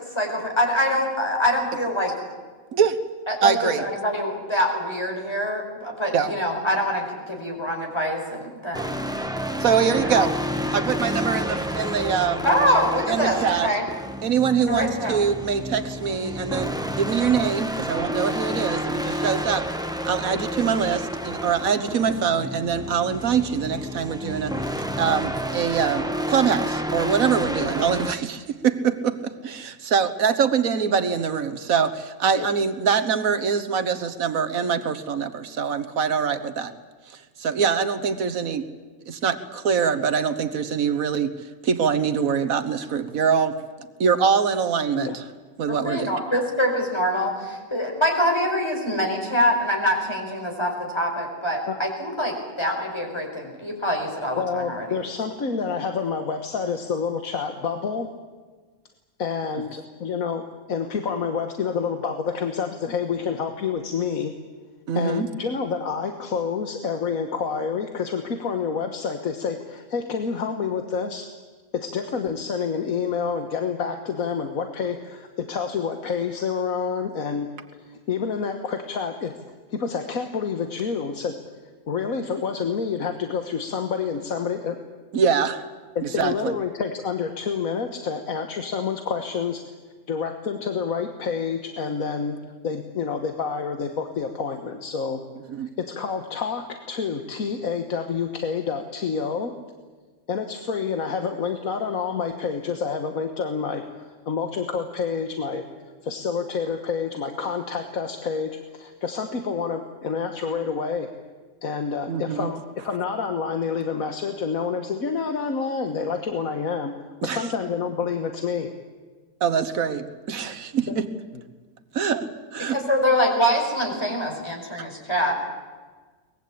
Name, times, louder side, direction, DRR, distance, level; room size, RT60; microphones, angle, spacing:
voice 1, 0.1-2.1 3.3-9.0 9.9-10.3 12.4-13.9 14.6-15.2 45.7-54.8 122.6-125.3, equal, 20° left, 2 dB, 4.9 m, -24 dB
voice 2, 3.4-3.8 6.1-6.3 9.6-10.3 10.7-12.4 13.1-13.7 14.2-19.7 20.0-24.5 25.0-36.7 37.1-38.6 39.1-41.3 41.6-43.6 44.0-45.2 45.6-46.1 64.9-65.3 85.1-85.7 86.2-86.3 95.5-95.7 112.1-112.5 117.2-117.4 119.4-121.0 121.9-122.8 124.8-124.9, right 6 dB, 85° right, 11 dB, 1.6 m, -24 dB
sound 1, 8.7-28.1, equal, 5° right, 1.3 m, -30 dB
voice 3, 54.4-58.1 59.2-64.3 65.0-71.3 71.7-77.5 77.8-79.3 79.7-81.4 81.9-84.8 86.0-89.6 90.1-92.4 92.6-95.2 95.8-99.5 100.3-105.6 106.0-111.1 111.6-116.9 117.2-118.7 120.9-121.0 121.3-121.4, left 6 dB, 90° left, 6 dB, 1.8 m, -28 dB
23.0 x 20.5 x 8.6 m, 1.4 s
omnidirectional pair, 1.4 m